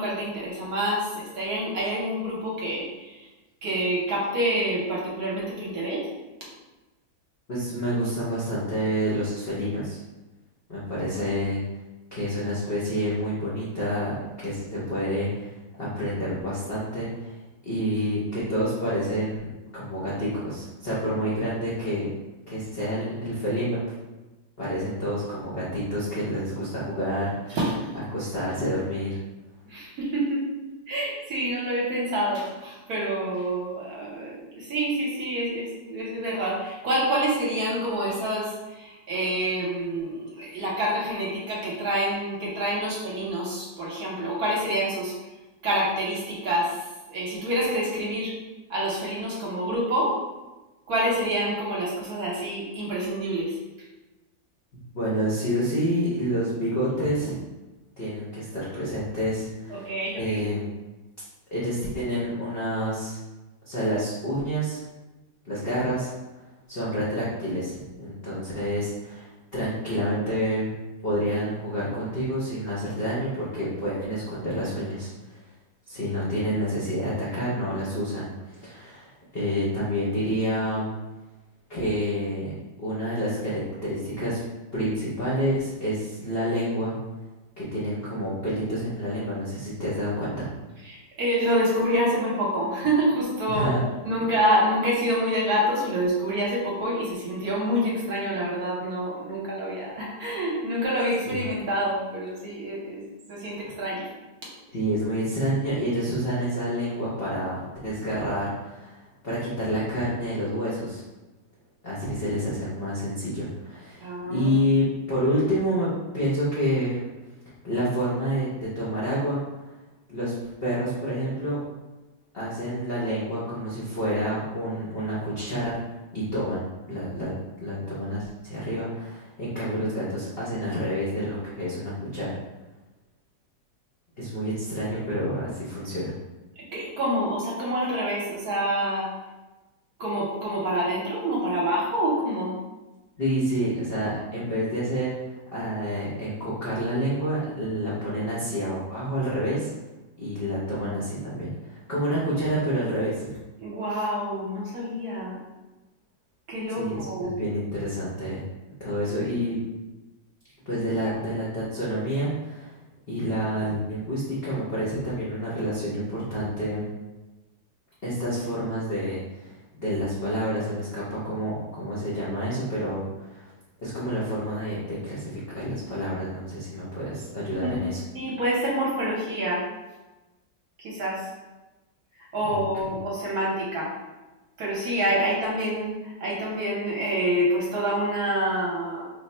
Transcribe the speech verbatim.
¿Cuál te interesa más? Este, ¿hay, ¿Hay algún grupo que, que capte particularmente tu interés? Pues me gustan bastante los felinos. Me parece que es una especie muy bonita que se te puede aprender bastante y que todos parecen como gaticos. O sea, por muy grande que, que sea el, el felino, parecen todos como gatitos que les gusta jugar, acostarse, dormir. Sí, no lo había pensado, pero ah, sí, sí, sí, es, es, es verdad. ¿Cuál- ¿Cuáles serían como esas, em, la carga genética que traen, que traen los felinos, por ejemplo? ¿O cuáles serían sus características? Eh, si tuvieras que describir a los felinos como grupo, ¿cuáles serían como las cosas así imprescindibles? Bueno, sí o sí, los bigotes tienen que estar presentes. Ok, ok. eh, Ellos tienen unas, o sea, las uñas, las garras son retráctiles, entonces tranquilamente podrían jugar contigo sin hacerte daño porque pueden esconder las uñas. Si no tienen necesidad de atacar, no las usan. Eh, también diría que una de las características principales es la lengua, que tienen como pelitos en la lengua, no sé si te has dado cuenta. Eh, lo descubrí hace muy poco. Justo nunca, nunca he sido muy de gatos y lo descubrí hace poco y se sintió muy extraño, la verdad. No, nunca lo había, nunca lo había Sí, experimentado, pero sí, es- es- se siente extraño. sí, es muy extraño y ellos usan esa lengua para desgarrar, para quitar la carne de los huesos, así se les hace más sencillo. Ah, Y por último, me- pienso que la forma de, de tomar agua, los perros, por ejemplo, hacen la lengua como si fuera un- una cuchara y toman, la, la, la toman hacia arriba. En cambio, los gatos hacen al revés de lo que es una cuchara. Es muy extraño, pero así funciona. ¿qué- ¿cómo? O sea, ¿cómo al revés? O sea, ¿como, como para adentro, como para abajo o como? Sí, sí, o sea, en vez de hacer eh, encocar la lengua, la ponen hacia abajo al revés y la toman así también. Como una cuchara, pero al revés. Wow, no sabía. Qué Sí, es, es loco. bien interesante todo eso. Y pues de la, de la taxonomía y la lingüística me parece también una relación importante estas formas de, de las palabras. Se me escapa cómo, cómo se llama eso, pero es como la forma de, de clasificar las palabras. No sé si me puedes ayudar en Mm, eso. sí, puede ser morfología, quizás, Ok. o, o semántica. Pero sí, hay, hay también, hay también eh, pues toda una,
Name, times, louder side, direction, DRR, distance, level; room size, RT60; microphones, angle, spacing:
voice 1, 0.0-3.3 3.6-6.1 27.5-27.7 29.7-30.5 30.9-45.2 45.6-48.3 48.7-50.1 50.9-53.6 59.7-60.5 90.8-93.7 94.0-103.0 103.3-104.1 114.0-114.6 136.6-139.1 140.0-142.5 153.6-155.4 156.5-157.4 161.1-161.3 177.5-177.8 178.1-179.6 180.8-181.3 182.3-183.9 184.6-189.0, right 1 dB, 60° right, -5 dB, 1.1 m, -27 dB
voice 2, 7.5-10.0 10.7-11.6 12.1-17.4 17.6-19.5 19.7-22.1 22.5-23.8 24.6-27.6 28.1-29.2 54.9-57.3 58.0-60.7 61.5-63.2 63.6-64.8 65.4-66.1 66.7-70.7 71.0-75.4 75.9-80.9 81.7-82.5 82.8-84.4 84.7-87.0 87.6-90.5 93.5-93.8 94.2-94.3 101.3-101.4 104.7-111.0 111.8-117.1 117.6-119.4 120.1-120.3 120.6-121.6 122.3-125.8 126.1-127.3 127.6-132.4 134.2-136.1 143.2-149.7 150.2-153.3 156.7-158.4 158.8-159.6 160.7-162.8 163.1-166.9 168.0-173.5 173.8-178.0 182.4-182.6, equal, 60° left, -8 dB, 0.6 m, -28 dB
3.1 x 2.0 x 4.1 m, 1.1 s
omnidirectional pair, 2.1 m